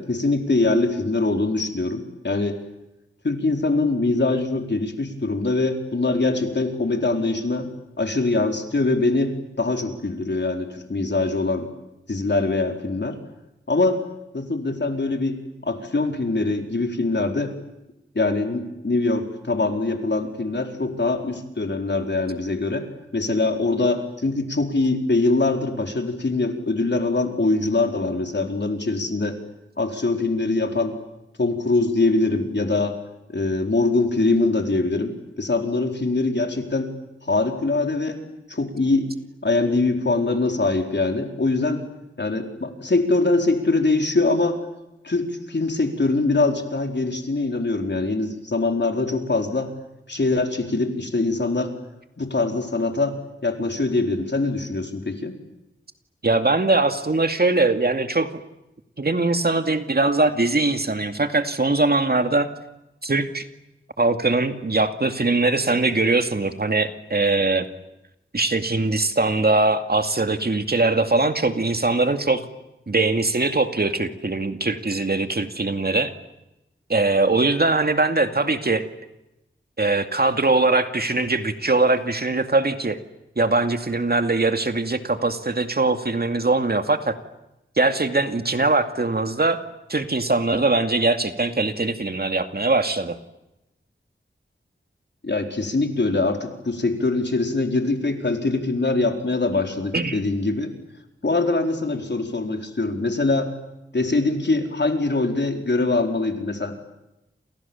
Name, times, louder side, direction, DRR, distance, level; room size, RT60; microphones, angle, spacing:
voice 1, 0.0-2.6 3.2-7.7 8.0-11.7 12.1-13.2 13.7-14.0 14.3-17.5 18.1-22.9 23.1-29.4 29.8-30.9 31.4-33.0 33.3-35.1 35.4-36.9 37.2-38.2 38.5-39.1 39.4-41.8 42.2-44.6 45.0-49.7 50.1-51.7 52.2-53.1 53.4-55.4 95.2-100.7 101.2-103.5 103.9-106.9, left 3 dB, 60° left, 4 dB, 4.5 m, -23 dB
voice 2, 56.2-58.4 59.0-62.5 63.0-63.5 64.0-67.7 68.3-72.4 72.9-76.1 76.9-78.8 79.8-83.0 83.4-87.2 87.8-89.6 89.9-93.2 99.9-100.2, right 3 dB, 50° right, 8 dB, 2.4 m, -21 dB
29.5 x 28.0 x 7.3 m, 0.92 s
wide cardioid pair, 55°, 20 cm